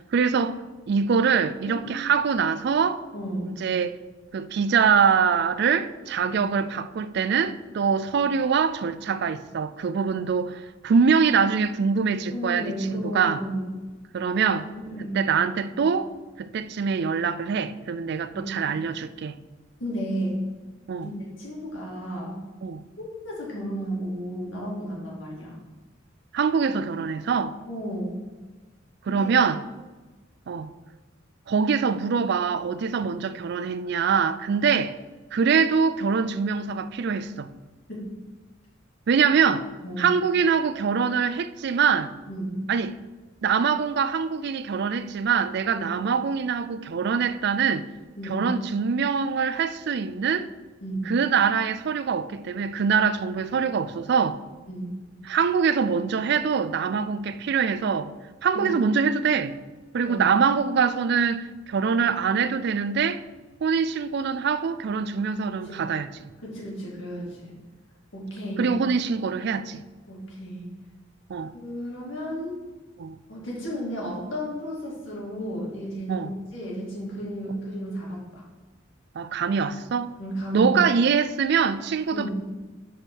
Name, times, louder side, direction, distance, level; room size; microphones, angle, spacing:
voice 1, 0.0-3.0 3.4-4.0 4.3-13.4 14.1-14.7 15.1-16.1 16.4-19.4 20.9-21.1 22.6-22.8 26.3-27.6 29.1-29.6 30.5-30.7 31.5-35.0 35.3-37.5 39.1-39.7 40.0-42.1 42.7-43.0 43.4-47.9 48.3-50.5 51.1-54.4 55.2-58.1 58.4-59.6 59.9-63.2 63.6-66.3 68.6-69.8 71.3-71.5 73.0-73.2 76.1-76.3 79.2-80.1 80.5-82.3, right 6 dB, 55° right, 0.4 m, -24 dB
voice 2, 1.3-1.9 3.1-3.5 6.3-6.4 12.3-13.7 14.5-15.4 18.3-18.7 19.8-20.4 21.0-21.1 21.4-22.4 23.0-25.6 27.7-28.1 29.1-29.3 37.9-38.0 39.8-40.1 42.3-42.6 45.7-46.0 48.2-48.4 50.8-51.1 54.7-54.9 58.5-58.7 60.0-60.2 65.4-65.8 66.4-67.5 68.1-68.7 70.1-70.7 71.6-72.6 73.3-78.4 80.2-80.7 82.1-82.3, equal, 75° left, 2.5 m, -33 dB
6.4 x 4.6 x 6.2 m
head